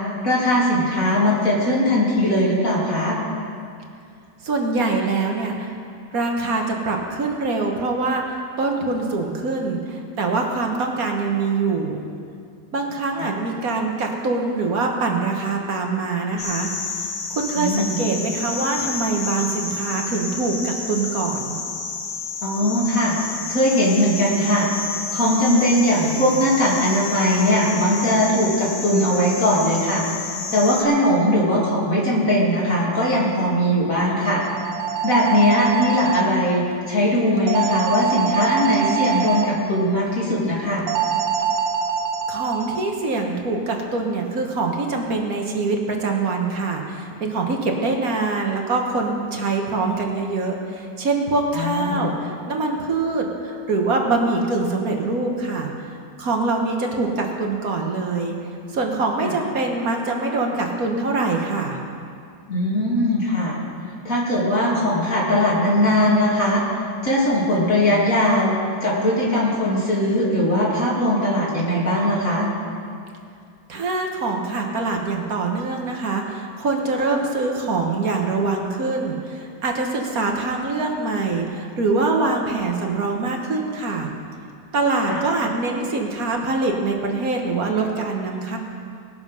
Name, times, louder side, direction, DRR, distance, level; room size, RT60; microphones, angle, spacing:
voice 1, 0.2-3.2 13.2-13.3 17.6-18.0 22.4-23.1 23.5-24.7 25.1-30.0 30.5-34.4 35.0-40.8 51.5-52.1 59.2-59.4 62.5-63.5 64.0-66.6 67.0-68.5 68.8-72.5 85.1-85.2, left 1 dB, 50° left, -6 dB, 3.2 m, -20 dB
voice 2, 4.4-5.8 6.1-12.0 12.7-21.6 42.3-55.9 56.2-58.3 58.7-61.8 73.7-84.1 84.7-88.6, right 3 dB, 55° right, 1 dB, 1.7 m, -24 dB
sound 1, 16.4-30.9, left 4 dB, 65° left, 1.6 m, -30 dB
sound 2, 34.2-36.2 37.5-39.5 40.9-42.9, right 7 dB, 90° right, 1.6 m, -24 dB
20.0 x 6.9 x 5.4 m, 2.4 s
omnidirectional pair, 1.9 m